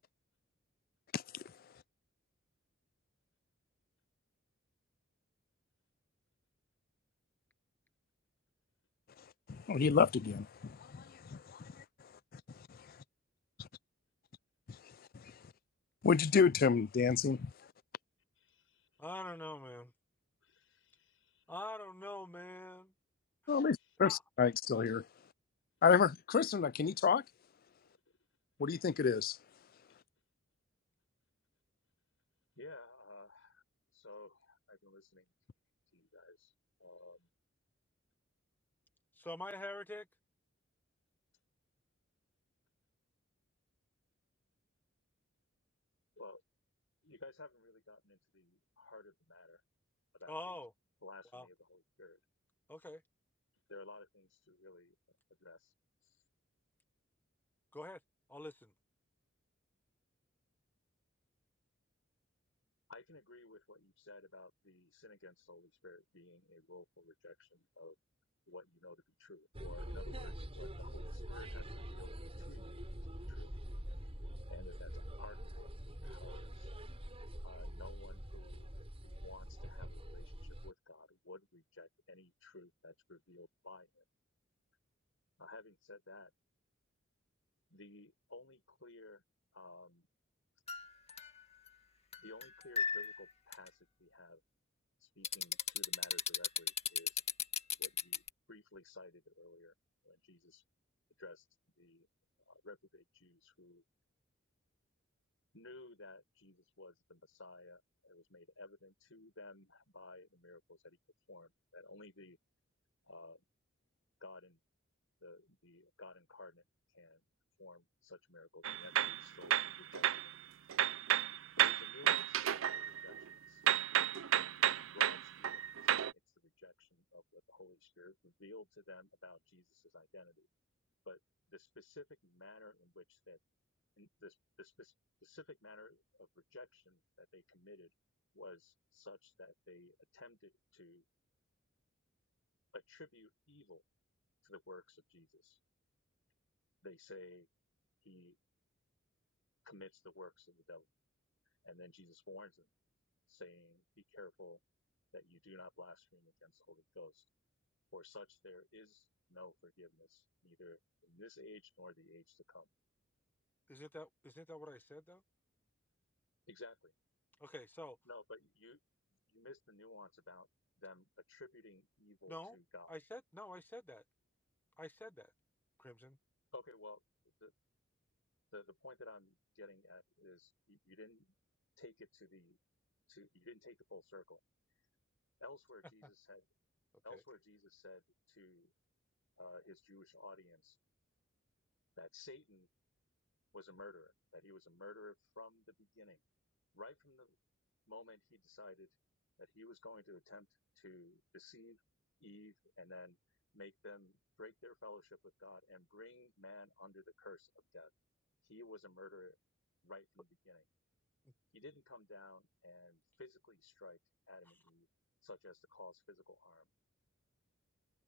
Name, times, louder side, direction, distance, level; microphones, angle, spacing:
voice 1, 9.5-11.8 13.6-13.7 16.0-17.5 23.5-25.1 25.8-27.2 28.6-29.4, left 6 dB, 45° left, 0.4 m, -30 dB
voice 2, 18.4-19.0 20.4-21.4 23.5-23.7 27.8-27.9 29.9-30.0 32.6-33.6 33.9-35.3 35.9-36.5 36.8-37.3 46.2-46.4 47.0-49.6 50.2-50.6 51.0-52.2 53.7-55.0 55.4-55.7 56.0-56.1 62.9-68.0 68.5-72.1 72.4-73.5 74.5-76.7 77.4-78.7 79.0-84.0 85.4-86.3 87.7-89.2 89.5-90.1 92.2-94.4 95.0-97.2 97.8-98.2 98.5-99.7 100.0-100.6 101.2-101.5 101.8-102.1 102.5-103.8 105.5-111.0 111.3-112.4 113.0-113.4 114.2-114.6 115.2-116.6 116.9-117.2 117.6-120.4 121.6-123.6 124.1-125.9 126.4-130.5 131.1-131.2 131.5-133.4 134.0-134.9 135.2-137.9 138.3-141.1 142.7-143.8 144.4-145.6 146.8-147.5 148.0-148.4 149.6-150.9 151.6-152.7 153.3-153.8 154.1-154.6 155.1-157.2 157.9-162.7 166.5-166.9 168.0-168.8 169.3-170.5 170.8-172.9 176.5-177.0 177.4-177.5 178.5-181.3 181.8-182.6 183.1-184.4 185.4-186.5 187.0-188.0 188.3-188.7 189.4-190.8 192.0-192.7 193.5-196.2 196.7-197.4 197.9-198.9 199.4-200.5 200.8-201.8 202.2-203.2 203.5-207.9 208.4-209.4 209.8-210.7 211.5-214.0 214.3-214.9 215.2-216.7, left 2 dB, 70° left, 7.4 m, -55 dB
voice 3, 19.0-19.9 21.5-22.9 23.4-23.7 24.0-24.2 39.2-40.1 50.3-50.7 51.3-51.5 52.7-53.0 57.7-58.0 58.3-58.7 163.7-165.2 167.4-168.0 172.3-172.6 172.9-174.0 174.8-175.3 175.8-176.2 187.1-187.2, left 1 dB, 10° left, 1.4 m, -47 dB
sound 1, 69.5-80.7, equal, 30° right, 6.4 m, -45 dB
sound 2, 90.7-91.7 92.1-93.2 93.5-93.7 95.2-98.3, left 7 dB, 30° left, 2.2 m, -36 dB
sound 3, 118.6-120.3 120.7-123.3 123.7-126.1, right 10 dB, 75° right, 0.5 m, -33 dB
head